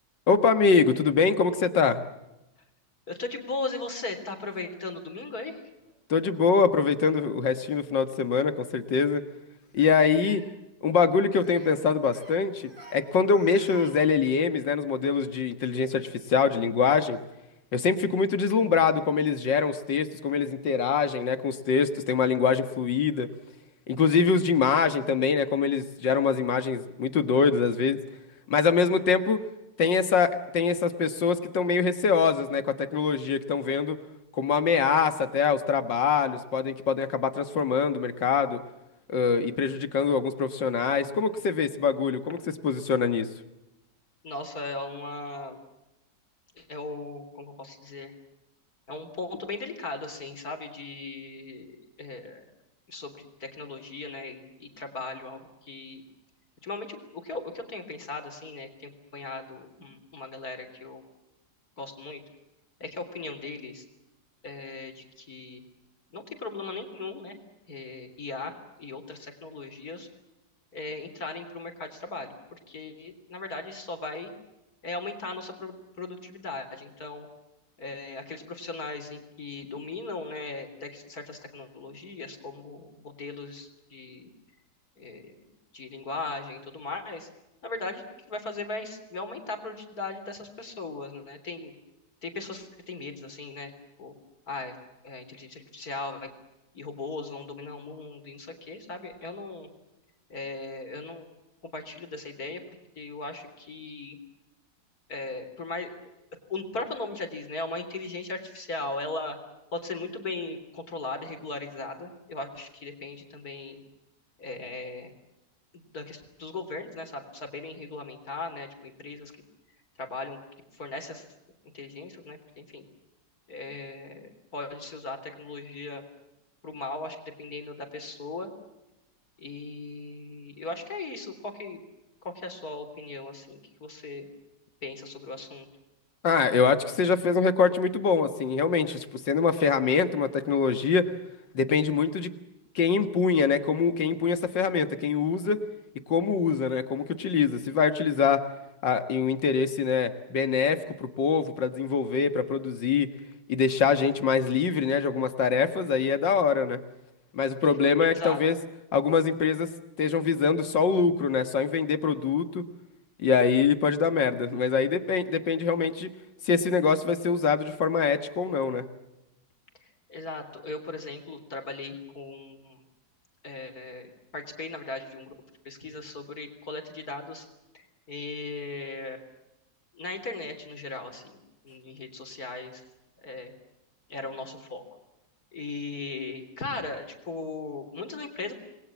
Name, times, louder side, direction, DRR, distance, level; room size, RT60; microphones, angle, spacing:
voice 1, 0.3-2.0 6.1-9.2 9.7-10.4 10.8-17.2 17.7-23.3 23.9-28.0 28.5-29.4 29.8-34.0 34.3-38.6 39.1-42.4 42.6-43.3 136.2-141.0 141.5-142.3 142.8-145.6 146.1-148.4 148.8-153.1 153.5-156.8 157.3-158.6 158.9-159.7 160.0-162.6 163.2-166.1 166.4-168.9, left 5 dB, 85° left, 10 dB, 2.3 m, -24 dB
voice 2, 3.1-5.6 44.2-45.6 46.6-48.1 48.9-52.5 52.9-56.0 56.6-57.0 57.2-61.0 61.8-62.2 62.8-63.9 64.4-65.6 66.1-67.4 67.7-68.5 68.8-70.1 70.7-74.3 74.8-77.3 77.8-84.3 85.0-85.4 85.7-87.3 87.6-91.7 92.2-93.7 94.0-94.1 94.5-94.8 95.0-96.3 96.7-99.7 100.3-101.3 101.7-104.2 105.1-106.1 106.5-109.4 109.7-113.8 114.4-115.1 115.7-119.3 120.0-120.4 120.7-121.3 121.7-122.9 123.5-126.0 126.6-128.5 129.4-131.8 132.2-134.3 134.8-135.7 158.0-158.4 169.8-172.8 173.4-175.3 175.7-177.5 177.7-179.2 179.9-182.8 183.2-183.5 184.1-184.8 185.5-188.5, left 3 dB, 55° left, 7 dB, 4.1 m, -38 dB
sound 1, 5.8-6.0 7.6-7.7 9.8-10.4 11.3-11.7 12.0-12.3 12.6-13.0 13.3-13.9, right 2 dB, 30° right, 4.7 m, -48 dB
28.0 x 21.0 x 7.3 m, 0.96 s
omnidirectional pair, 1.9 m